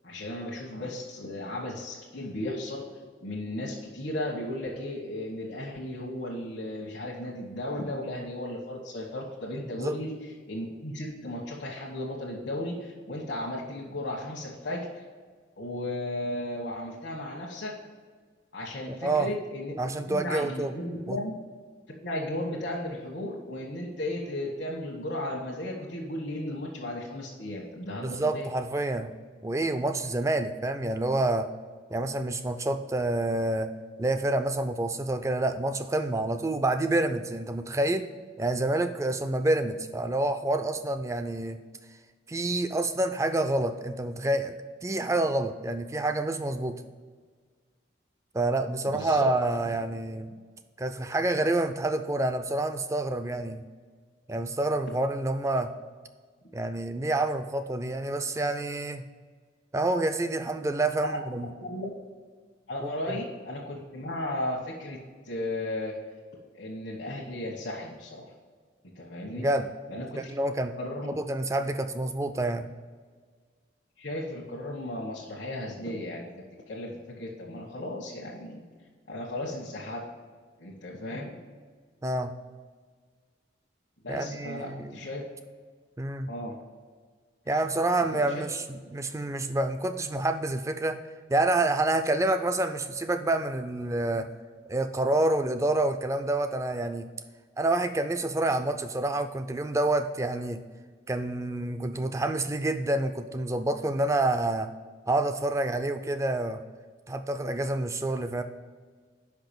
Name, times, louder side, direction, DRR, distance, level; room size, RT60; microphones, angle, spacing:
voice 1, 0.0-2.8 3.2-15.0 15.6-17.8 18.5-19.7 20.0-21.3 22.0-28.5 48.9-49.3 61.1-61.2 61.6-61.9 62.7-66.0 66.5-68.3 68.9-69.5 69.9-70.3 70.8-71.1 74.0-76.3 76.7-78.6 79.1-80.0 80.6-81.4 84.0-85.2 86.3-86.5 88.1-88.5, left 1 dB, 65° left, -5 dB, 1.3 m, -35 dB
voice 2, 18.9-19.3 19.8-20.7 21.1-21.2 28.0-29.1 29.4-31.5 31.9-33.7 34.0-38.1 38.4-41.6 42.3-44.5 44.8-46.7 48.3-50.3 50.8-53.6 54.3-55.7 56.5-59.0 59.7-61.5 63.1-63.2 69.3-69.7 70.2-70.7 71.1-72.7 82.0-82.3 84.1-84.9 86.0-86.3 87.5-91.0 91.3-94.3 94.7-97.1 97.6-100.6 101.1-104.7 105.1-106.6 107.1-108.4, right 2 dB, 15° right, 9 dB, 0.4 m, -28 dB
5.9 x 5.5 x 7.0 m, 1.5 s
head